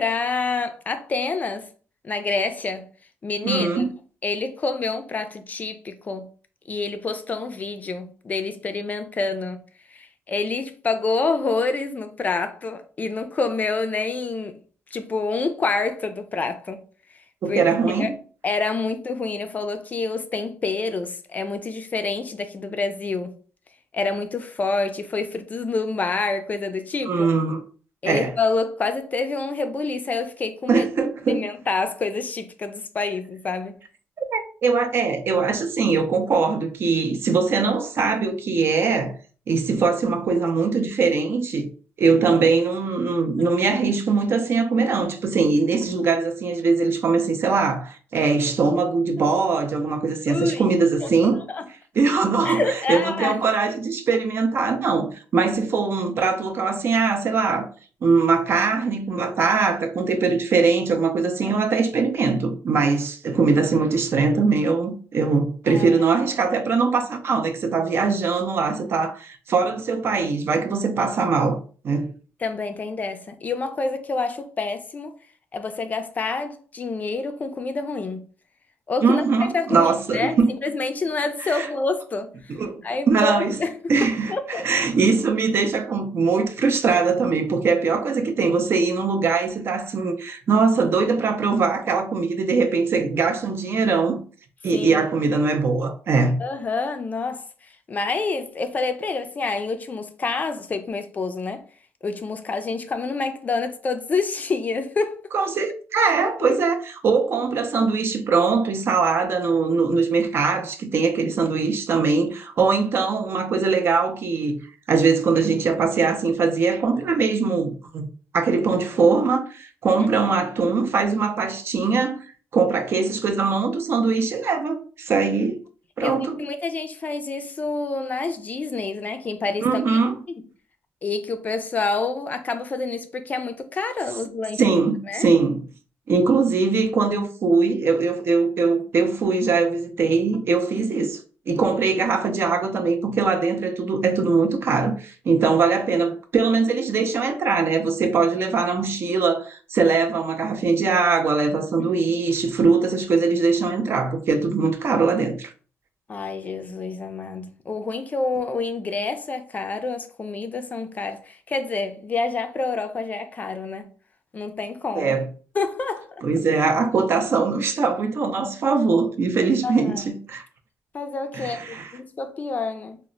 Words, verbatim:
Pra Atenas, na Grécia. Menino, Hum. ele comeu um prato típico e ele postou um vídeo dele experimentando. Ele tipo, pagou horrores no prato e não comeu nem, tipo, um quarto do prato. Porque era ruim? Porque era muito ruim. Ele falou que os temperos é muito diferente daqui do Brasil. Era muito forte, foi frutos no mar, coisa do tipo. Hum. Ele É. falou que quase teve um rebuliço, aí eu fiquei com medo de experimentar as coisas típicas dos países, sabe? Eu, a- é, eu acho assim, eu concordo que se você não sabe o que é, e se fosse uma coisa muito diferente, eu também não, não, não me arrisco muito assim a comer, não. Tipo assim, e nesses lugares assim, às vezes eles comem assim, sei lá, é, estômago de bode, alguma coisa assim, essas Ui! comidas assim. Eu não, eu não tenho Ah, coragem de experimentar, não. Mas se for um prato local assim, ah, sei lá, uma carne com batata, com tempero diferente, alguma coisa assim, eu até experimento. Mas comida assim muito estranha também, eu, eu prefiro não arriscar, até para não passar mal, né? Que você está viajando lá, você está fora do seu país, vai que você passa mal, né? também tem dessa. E uma coisa que eu acho péssimo é você gastar dinheiro com comida ruim. Ou que não Uhum. seja ruim, Nossa, né? Simplesmente não é do seu gosto. Aí, não, pô, isso, isso me deixa com- muito frustrada também, porque é a pior coisa que tem, você ir num lugar e você tá assim, nossa, doida para provar aquela comida e de repente você gasta um dinheirão e, e a sim. comida não é boa. É. Aham, nossa. Mas eu falei pra ele assim, ah, em últimos casos, foi pro meu esposo, né? Em últimos casos, a gente come no McDonald's todos os dias. Com cer- É, pois é. Ou compra sanduíche pronto e salada no- no- nos mercados, que tem aquele sanduíche também. Ou então, uma coisa legal que, às vezes, quando a gente ia passear assim, fazia, é comprar mesmo aquele pão de forma, compra um atum, faz uma pastinha, compra queijo, essas coisas, monta o sanduíche e leva. Isso aí, Eu vi que pronto. muita gente faz isso nas Disneys, né? Que em Paris também Uhum. tem. E que o pessoal acaba fazendo isso porque é muito caro os lanches, Sim, né? sim. Inclusive, quando eu fui, eu, eu, eu, eu, eu fui já, eu visitei, eu fiz isso. E comprei garrafa de água também, porque lá dentro é tudo, é tudo muito caro. Então vale a pena. Pelo menos eles deixam entrar, né? Você pode levar na mochila, você leva uma garrafinha de água, leva sanduíche, fruta, essas coisas eles deixam entrar, porque é tudo muito caro lá dentro. Ai, Jesus amado. O ruim é que o, o ingresso é caro, as comidas são caras. Quer dizer, viajar pra Europa já é caro, né? Não tem como. É, pois é, a, a cotação não está muito ao nosso favor, Ah, infelizmente. fazer o quê? Isso que é o pior, né?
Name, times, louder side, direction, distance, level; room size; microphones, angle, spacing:
voice 1, 0.0-1.7 2.0-2.9 3.2-3.8 4.2-6.3 6.7-9.6 9.9-14.6 14.9-16.8 17.5-17.6 18.0-18.1 18.4-23.4 23.9-27.3 28.0-30.9 31.3-33.8 50.3-50.7 51.0-51.7 52.4-53.4 61.4-61.6 65.7-66.0 72.4-75.1 75.5-78.2 78.9-79.2 79.5-82.6 82.8-83.8 84.3-84.7 94.7-95.1 96.4-101.6 102.0-105.5 106.4-106.6 120.0-120.6 126.0-130.0 131.0-134.7 135.1-135.3 145.4-145.5 145.9-146.0 151.8-152.2 156.1-163.9 164.3-165.1 165.5-166.2 169.6-170.0 170.9-173.1, left 3 dB, 35° left, 0.3 m, -27 dB
voice 2, 3.4-3.9 17.4-18.1 27.1-27.6 28.1-28.3 30.7-31.4 34.3-39.2 39.5-41.7 42.0-51.4 52.0-52.6 52.9-57.7 58.0-71.6 71.8-72.1 79.0-80.5 81.5-81.7 82.5-83.5 83.9-94.2 94.6-96.4 105.3-114.6 114.9-118.1 118.3-122.3 122.5-125.6 126.0-126.4 129.6-130.2 134.6-135.6 136.1-141.2 141.5-155.5 164.9-165.3 166.2-170.4 171.3-171.9, right 4 dB, 55° right, 0.5 m, -21 dB
2.0 x 2.0 x 3.7 m
cardioid pair, 110°, 5 cm